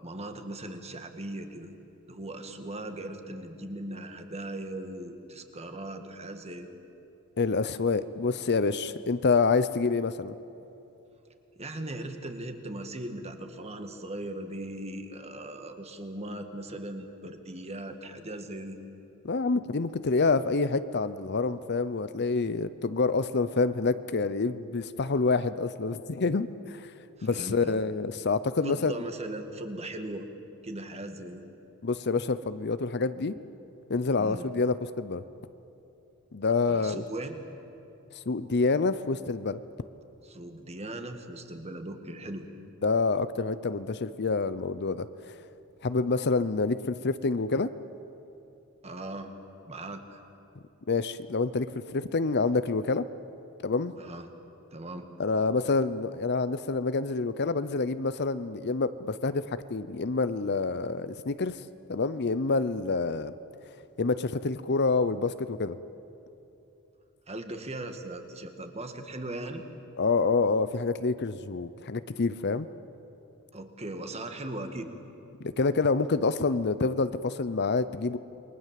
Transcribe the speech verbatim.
مناطق مثلا شعبية كده، اللي هو أسواق عرفت اللي تجيب منها هدايا وتذكارات وحاجات زي دي. الاسواق، بص يا باشا، انت عايز تجيب ايه مثلا؟ يعني عرفت اللي هي التماثيل بتاعت الفراعنة الصغيرة دي، آه، رسومات مثلا، برديات، حاجات زي دي. لا يا عم، انت دي ممكن تلاقيها في اي حته عند الهرم، فاهم؟ وهتلاقي التجار اصلا، فاهم؟ هناك يعني ايه، بيسفحوا الواحد اصلا فاهم؟ بس فهمتك. آه، بس اعتقد فضة مثلا. مثلا، فضة حلوة كده، حاجات زي دي. بص يا باشا، الفضيات والحاجات دي انزل على سوق مم. ديانا في وسط البلد آه، ده. سوق وين؟ سوق ديانا في وسط البلد سوق ديانة في وسط البلد، اوكي حلو. ده اكتر حته منتشر فيها الموضوع ده. حابب مثلا ليك في الثريفتنج وكده؟ اه، معاك. ماشي، لو انت ليك في الثريفتنج عندك الوكاله. تمام. اه، تمام. انا مثلا، انا عن نفسي لما باجي انزل الوكاله بنزل اجيب مثلا، يا اما بستهدف حاجتين، يا اما ال- السنيكرز، تمام، يا اما ال- يا اما تيشيرتات الكوره والباسكت وكده. هلقى فيها س- تيشيرتات باسكت حلوة يعني؟ اه اه اه، في حاجات ليكرز وحاجات كتير، فاهم؟ اوكي، واسعار حلوة اكيد. كده كده، وممكن اصلا تفضل تفاصل معاه تجيبه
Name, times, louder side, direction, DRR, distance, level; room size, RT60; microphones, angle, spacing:
voice 1, 0.0-1.7 2.1-6.7 11.6-18.8 27.2-27.7 28.6-30.3 30.6-31.4 34.2-34.5 36.7-37.4 40.2-42.5 48.8-49.3 49.7-50.2 54.0-54.3 54.7-55.1 67.3-69.6 73.5-74.9, right 1 dB, 30° right, 6 dB, 1.9 m, -39 dB
voice 2, 7.4-10.3 19.2-26.9 27.2-28.9 31.8-33.4 33.9-35.2 36.3-37.0 38.1-39.6 42.8-45.4 45.8-47.7 50.9-53.0 53.6-53.9 55.2-61.6 61.9-63.3 64.0-65.8 70.0-72.7 75.4-78.2, left 4 dB, 50° left, 13 dB, 0.7 m, -27 dB
28.5 x 22.0 x 7.6 m, 3.0 s
head